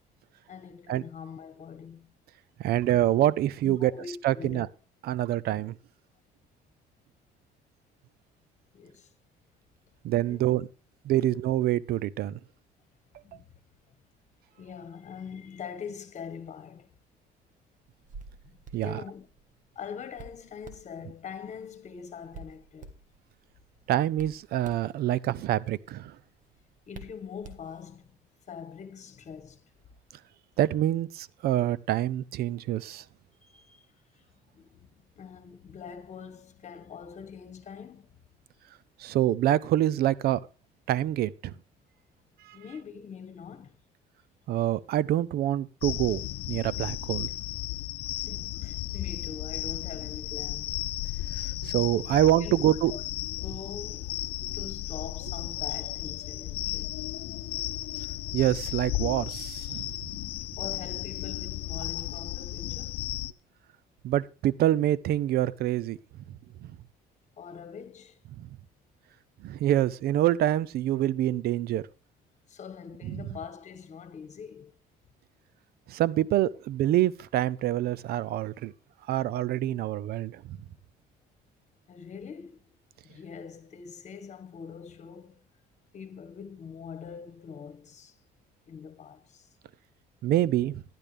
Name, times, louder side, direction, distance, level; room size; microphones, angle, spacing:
voice 1, 0.5-2.1 3.6-4.6 8.7-9.1 10.2-10.6 13.2-13.5 14.5-16.9 18.4-19.3 19.7-22.9 26.9-28.1 28.5-29.6 33.4-33.9 34.2-34.3 34.5-38.1 42.5-43.8 48.2-50.8 52.1-52.6 52.9-53.0 53.4-54.3 54.5-57.0 60.6-63.0 67.4-68.2 72.5-74.7 81.9-82.8 83.0-85.4 85.9-88.2 88.7-89.5, left 6 dB, 45° left, 1.5 m, -43 dB
voice 2, 2.6-3.9 4.2-4.7 5.0-5.8 10.0-10.7 11.0-12.4 18.7-19.0 23.9-26.1 30.6-33.0 39.0-40.4 40.9-41.5 42.5-42.6 44.5-46.2 46.5-47.3 51.6-52.9 58.3-59.9 64.0-66.0 66.6-66.7 68.4-68.5 69.4-71.8 73.1-73.2 75.9-78.7 79.1-80.6 90.2-90.8, right 13 dB, 70° right, 0.5 m, -26 dB
Hands, 17.9-28.1, right 3 dB, 50° right, 1.5 m, -51 dB
sound 1, 45.8-63.3, left 15 dB, 70° left, 0.5 m, -34 dB
12.0 x 10.5 x 3.4 m
cardioid pair, 110°, 17 cm